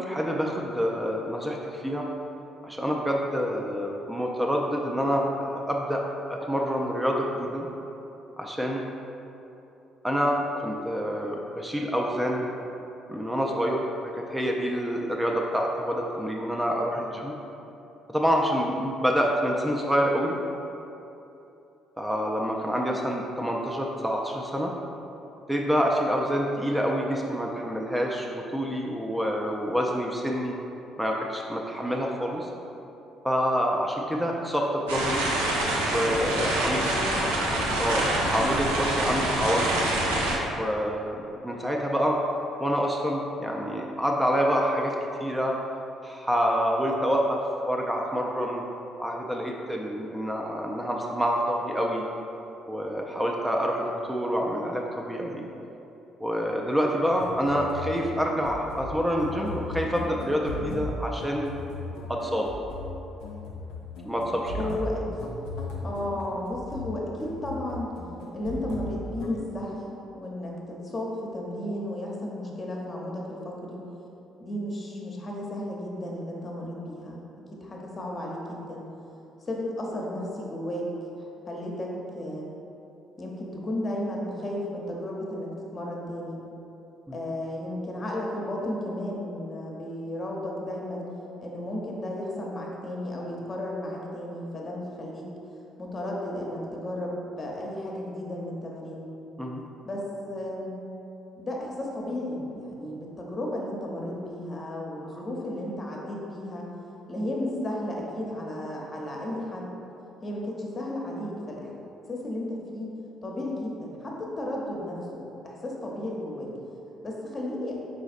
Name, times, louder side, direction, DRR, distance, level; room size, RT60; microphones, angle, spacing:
voice 1, 0.0-2.1 2.6-6.0 6.3-7.7 8.4-8.8 10.0-12.5 13.1-17.3 18.1-20.4 22.0-24.7 25.5-30.6 31.0-32.5 33.2-35.3 35.9-36.9 37.8-39.7 40.6-42.2 42.6-45.0 45.2-45.6 46.0-47.4 47.7-48.6 49.0-52.1 52.7-55.4 56.2-61.5 62.1-62.5 64.0-64.6 87.1-87.2 99.4-99.6 105.0-105.2, equal, 5° right, -1 dB, 0.4 m, -27 dB
sound 1, 34.9-40.4, right 1 dB, 75° right, 0.5 m, -26 dB
voice 2, 36.6-37.5 64.6-65.1 65.8-67.9 68.3-69.8 70.1-73.8 74.4-77.2 77.5-78.8 79.5-80.9 81.5-82.5 83.2-86.4 87.1-91.1 91.4-95.3 95.8-99.1 99.8-100.7 101.4-106.7 107.1-109.7 110.2-111.7 112.1-112.9 113.2-116.5 117.0-117.8, left 1 dB, 35° left, -1 dB, 0.7 m, -34 dB
sound 2, 57.1-69.4, left 2 dB, 65° left, 0.4 m, -37 dB
4.8 x 3.9 x 2.4 m, 2.9 s
figure-of-eight pair, 45°, 0 cm